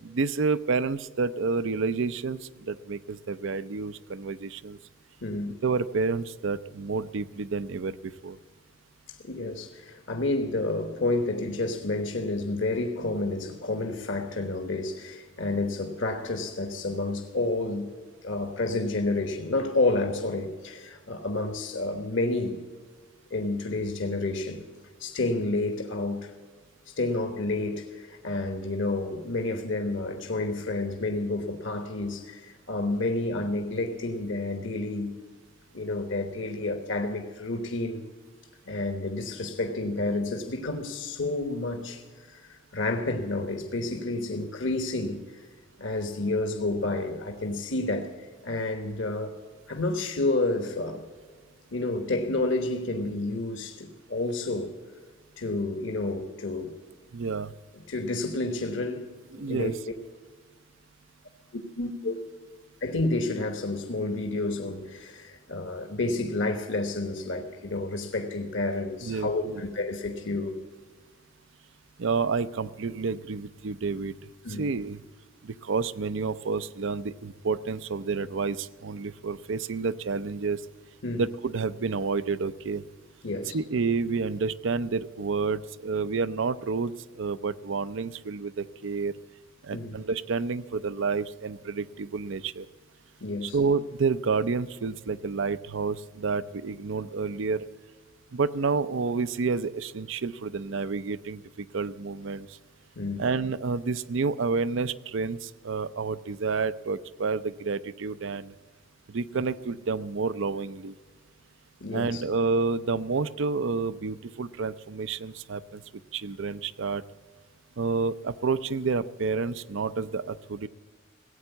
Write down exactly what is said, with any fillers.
These uh, parents that uh, realizations that make us the values conversations with our parents that more deeply than ever before. Yes, I mean, the point that you just mentioned is very common. It's a common factor nowadays, and it's a practice that's amongst all uh, present generation. Not all, I'm sorry, uh, amongst uh, many in today's generation. Staying late out, staying out late, and you know, many of them uh, join friends. Many go for parties. Um, many are neglecting their daily, you know, their daily academic routine and disrespecting parents has become so much rampant nowadays. Basically, it's increasing as the years go by. I can see that, and uh, I'm not sure if uh, you know technology can be used also to you know to Yeah. to discipline children in any Yes. way. I think they should have some small videos on uh, basic life lessons like you know respecting parents, Yes. how it will Yes. benefit you. Yeah, I completely agree with you, David. See, because many of us learn the importance of their advice only for facing the challenges that could have been avoided, okay? See, Yes. eh, we understand their words. Uh, we are not rules, uh, but warnings filled with the care and understanding for the lives and predictable nature. Yes. So their guardians feels like a lighthouse that we ignored earlier, but now uh, we see as essential for the navigating difficult moments. And uh, this new awareness trains uh, our desire to express the gratitude and reconnect with them more lovingly. And Yes. uh, the most uh, beautiful transformations happens with children start uh, approaching their parents not as the authority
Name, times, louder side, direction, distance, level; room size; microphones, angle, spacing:
voice 1, 0.0-4.8 5.6-8.4 57.1-57.5 59.3-59.7 69.0-69.6 72.0-74.1 74.6-75.0 75.4-80.6 81.2-82.8 83.5-89.1 89.6-92.7 93.4-97.7 98.3-102.6 103.2-108.5 109.1-110.9 111.9-115.8 116.1-117.0 117.8-120.7, right 4 dB, 65° right, 0.5 m, -29 dB
voice 2, 5.2-5.5 9.1-17.9 18.2-22.6 23.3-24.6 25.0-26.3 26.9-35.1 35.7-38.0 38.7-45.4 45.8-49.3 49.7-51.0 51.7-54.7 55.4-56.8 57.9-59.1 59.4-59.7 61.8-62.1 62.8-70.6 74.4-74.7 81.0-81.2 83.2-83.6 89.7-90.0 93.2-93.6 102.9-103.2 109.3-109.4 111.8-112.2, left 2 dB, 60° left, 1.2 m, -30 dB
16.0 x 8.7 x 8.1 m
head